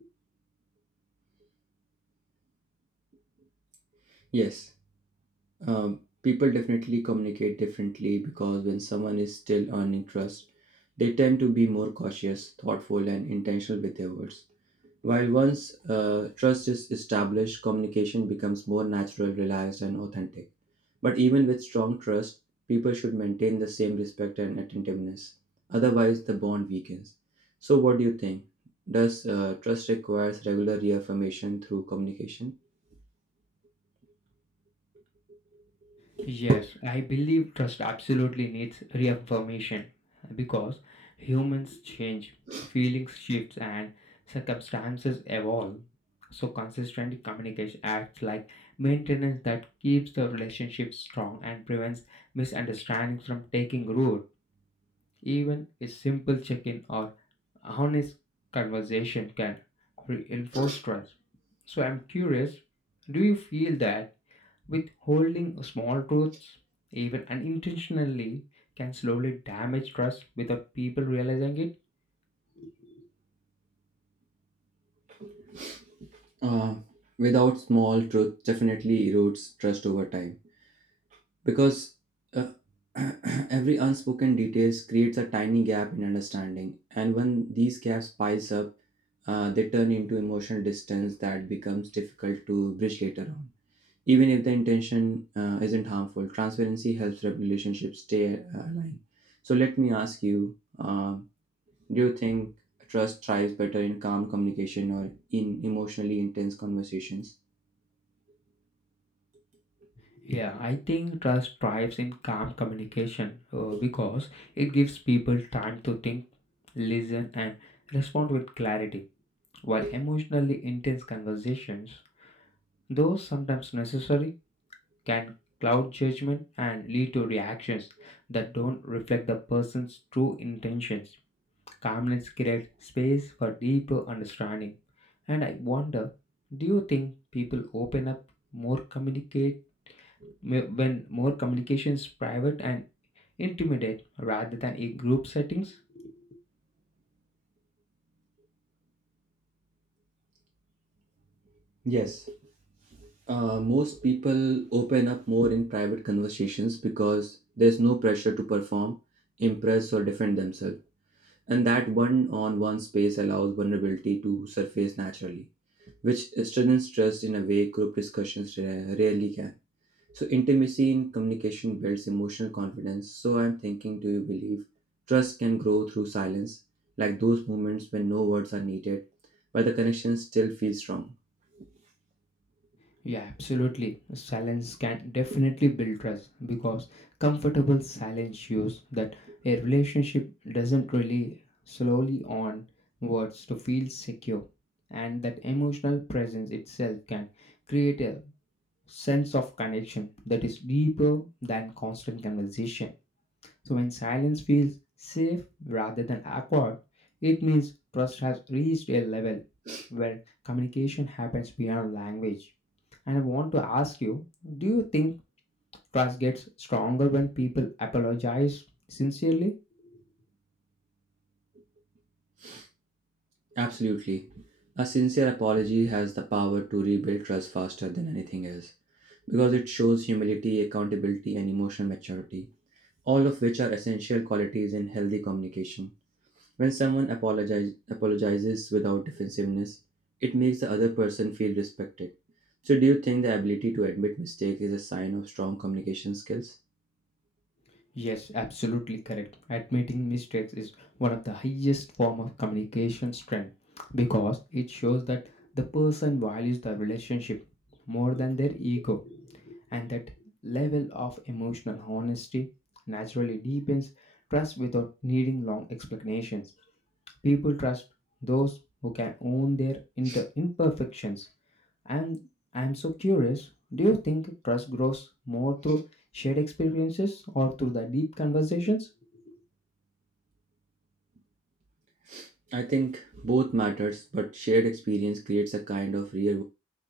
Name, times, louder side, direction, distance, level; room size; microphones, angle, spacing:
voice 1, 4.3-4.7 5.6-6.0 6.2-10.4 11.0-14.4 15.0-20.4 21.0-22.3 22.7-25.3 25.7-27.0 27.6-28.4 28.9-32.5 36.2-36.6 42.5-42.7 60.5-60.8 75.2-75.8 76.4-76.8 77.2-80.4 81.5-81.9 82.3-82.5 82.9-88.7 89.3-93.5 94.1-99.0 99.4-100.5 100.8-101.2 101.9-102.5 102.9-107.3 113.7-113.8 119.8-119.9 140.2-140.3 151.9-152.3 153.3-159.0 159.4-160.8 161.5-165.4 166.0-169.5 170.1-174.6 175.1-176.6 177.0-179.0 179.5-181.1 209.7-209.9 222.4-222.7 223.6-224.3 224.8-228.7 229.1-232.5 233.1-235.9 236.6-239.8 240.2-242.1 242.6-246.5 270.0-270.2 282.1-286.4, right 3 dB, 40° right, 0.4 m, -27 dB
voice 2, 36.2-39.9 40.3-42.3 42.7-43.9 44.3-45.8 46.3-49.6 49.8-54.2 55.2-57.1 57.6-58.1 58.5-59.5 60.0-61.0 61.7-62.5 63.1-64.0 64.7-66.6 66.9-68.4 68.8-71.7 72.6-72.7 110.2-116.2 116.7-119.0 119.6-122.3 122.9-124.3 125.1-125.3 125.6-131.0 131.8-134.7 135.3-136.1 136.5-138.2 138.5-139.5 140.4-142.8 143.4-146.1 183.0-191.3 191.7-192.6 193.0-194.4 194.9-197.3 197.7-198.2 198.9-202.9 203.6-204.7 205.0-206.8 207.2-209.4 209.9-210.2 210.4-212.4 213.1-215.1 215.9-218.6 218.9-219.5 248.0-253.5 253.9-255.2 255.5-257.4 257.9-260.0 260.4-262.5 262.9-263.9 264.3-265.6 266.0-266.4 267.2-267.8 268.2-268.5 268.8-271.3 271.9-272.2 272.5-275.8 276.1-278.9 279.1-279.3, equal, 35° left, 0.7 m, -29 dB
3.5 x 2.3 x 3.9 m
head